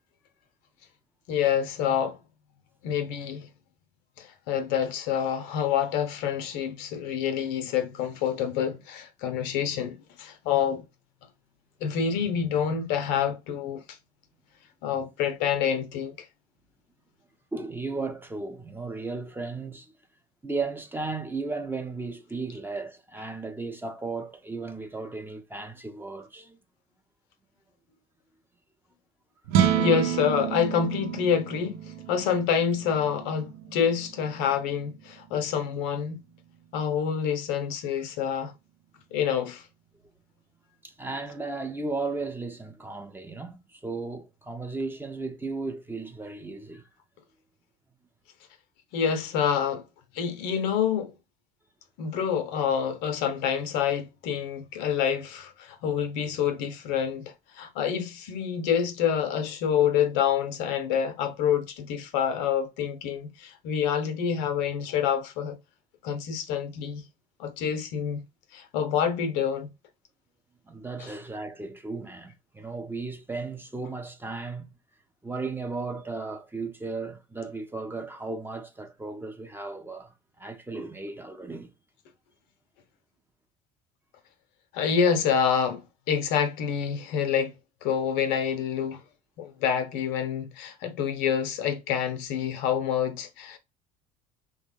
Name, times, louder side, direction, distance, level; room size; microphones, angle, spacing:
voice 1, 1.3-2.2 2.8-3.5 4.2-10.8 11.8-14.0 14.8-16.3 29.8-36.2 36.7-38.5 39.1-39.6 48.9-49.8 50.1-51.1 52.0-65.6 66.0-67.0 67.4-68.2 68.5-69.7 71.0-71.1 84.7-87.5 87.8-89.0 89.4-93.6, left 8 dB, 65° left, 0.6 m, -27 dB
voice 2, 17.5-19.9 20.4-26.6 40.8-46.9 49.1-49.2 70.7-74.8 75.2-81.7, right 3 dB, 10° right, 0.5 m, -35 dB
sound 1, 29.4-35.8, right 10 dB, 65° right, 0.5 m, -30 dB
3.4 x 2.1 x 3.2 m
hypercardioid pair, 65°, 20 cm